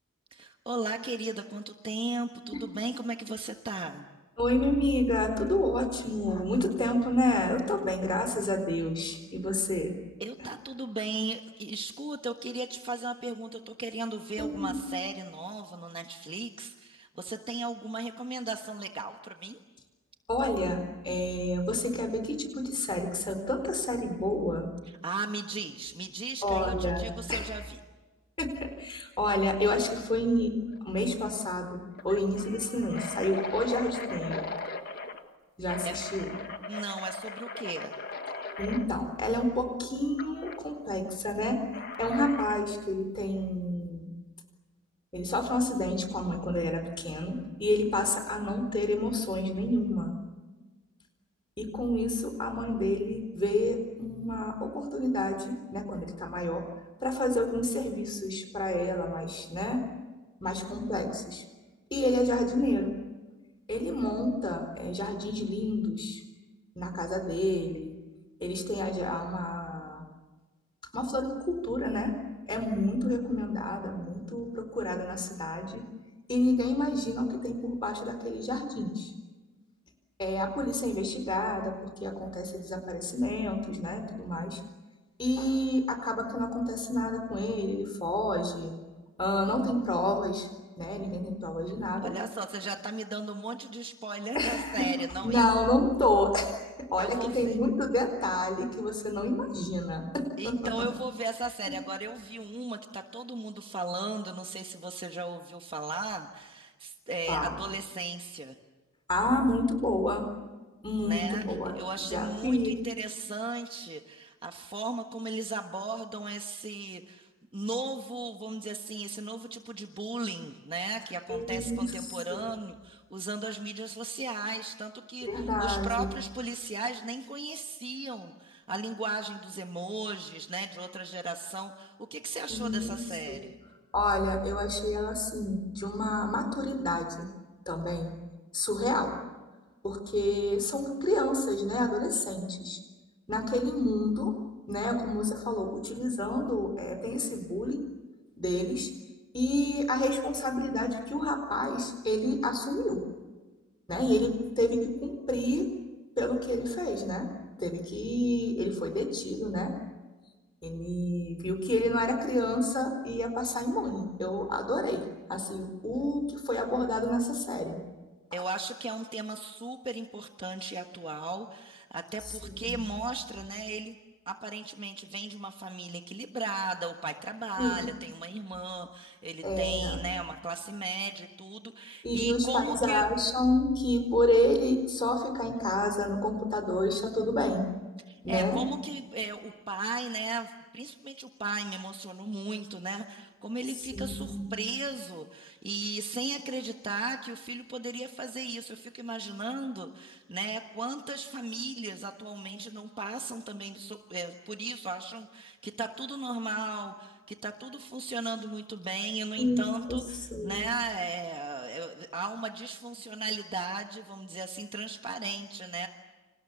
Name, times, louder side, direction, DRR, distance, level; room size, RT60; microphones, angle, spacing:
voice 1, 0.3-4.1 10.2-19.6 24.9-27.8 35.8-36.0 36.6-37.9 92.0-95.7 97.0-97.6 100.4-108.6 111.1-133.6 168.3-174.0 174.3-183.1 188.1-215.9, right 3 dB, 25° right, 5 dB, 1.3 m, -36 dB
voice 2, 4.4-9.9 14.4-14.8 20.3-24.7 26.4-27.0 27.3-27.6 28.4-30.5 30.8-34.5 35.6-36.3 38.6-41.6 42.0-44.1 45.1-50.1 51.6-56.6 57.0-59.8 60.4-61.4 61.9-62.9 63.7-66.2 66.8-68.0 68.4-70.1 70.9-72.1 72.5-75.8 76.3-79.1 80.2-81.7 82.0-84.6 85.2-88.7 89.2-90.5 90.8-92.1 94.3-94.8 95.2-96.6 96.9-100.8 107.3-107.5 109.1-110.2 110.8-111.7 112.1-112.8 121.3-122.4 125.2-126.1 132.5-133.0 133.3-133.4 133.9-137.3 137.7-138.1 138.5-139.1 139.8-142.8 143.3-144.3 144.7-147.8 148.4-148.9 149.3-153.0 153.9-155.7 156.2-157.3 157.6-159.7 160.6-167.8 172.6-172.8 177.6-177.8 179.4-180.0 182.0-187.6 188.2-188.6 193.9-194.4 209.4-209.6 209.9-210.0 210.3-210.6, left 1 dB, 20° left, 7 dB, 4.2 m, -29 dB
sound 1, 30.7-31.0 31.3-31.4 31.9-35.2 35.7-38.9 40.2-40.6 41.7-42.7, left 3 dB, 45° left, 1.9 m, -38 dB
29.5 x 27.5 x 7.1 m, 1.2 s
head